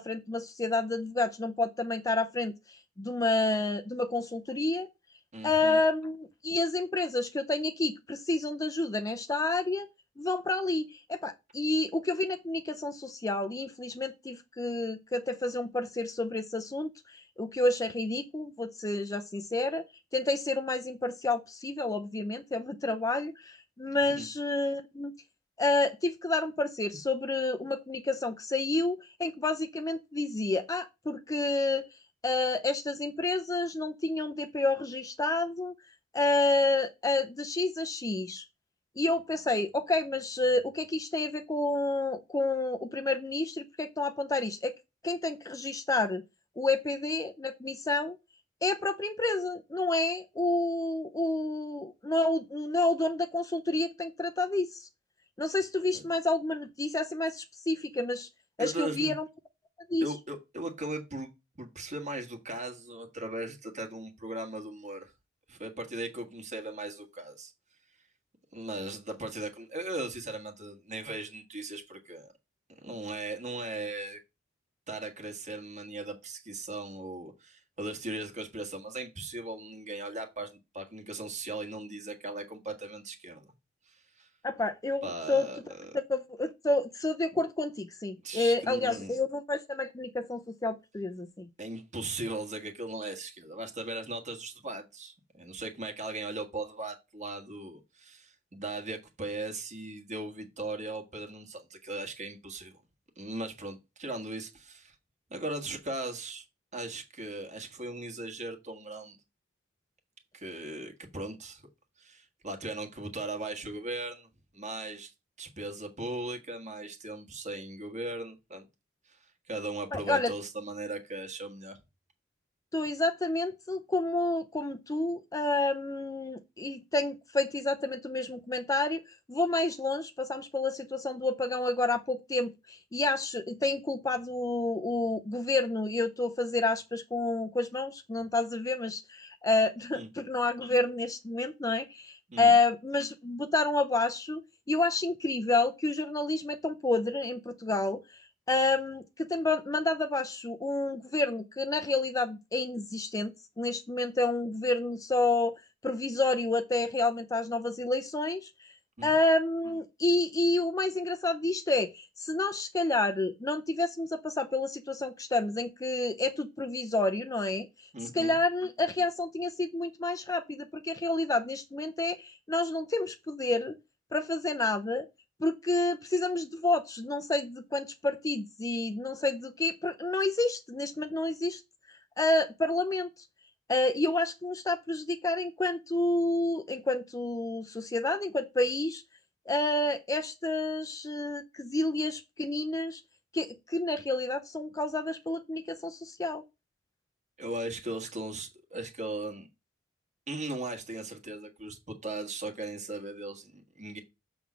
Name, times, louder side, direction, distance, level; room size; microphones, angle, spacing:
voice 1, 0.0-4.9 5.4-9.9 10.2-19.8 20.1-25.1 25.6-31.9 32.2-35.7 36.1-38.5 39.0-44.7 45.0-46.2 46.6-48.2 48.6-54.9 55.4-58.3 58.6-59.3 59.9-60.1 84.4-85.5 85.9-91.5 119.9-120.3 122.7-129.0 129.3-148.0 148.5-158.7 159.0-167.7 168.1-173.8 174.1-175.1 175.4-181.6 182.2-183.1 183.7-189.0 189.5-193.0 193.3-196.4, left 2 dB, 20° left, 0.5 m, -29 dB
voice 2, 5.3-5.8 24.2-24.3 55.9-56.0 58.6-59.1 60.0-61.3 61.6-65.1 65.5-67.5 68.5-72.3 72.8-74.2 74.9-83.5 83.9-84.3 85.0-85.6 88.2-89.1 91.6-102.7 103.2-104.9 105.3-106.4 106.7-109.2 110.3-111.7 112.0-114.3 114.5-115.1 115.4-118.7 119.1-119.2 119.5-121.8 139.9-140.1 142.3-142.5 159.0-159.1 167.9-168.4 197.4-199.5 200.3-204.0, right 2 dB, 40° right, 1.6 m, -38 dB
7.1 x 3.7 x 6.1 m
head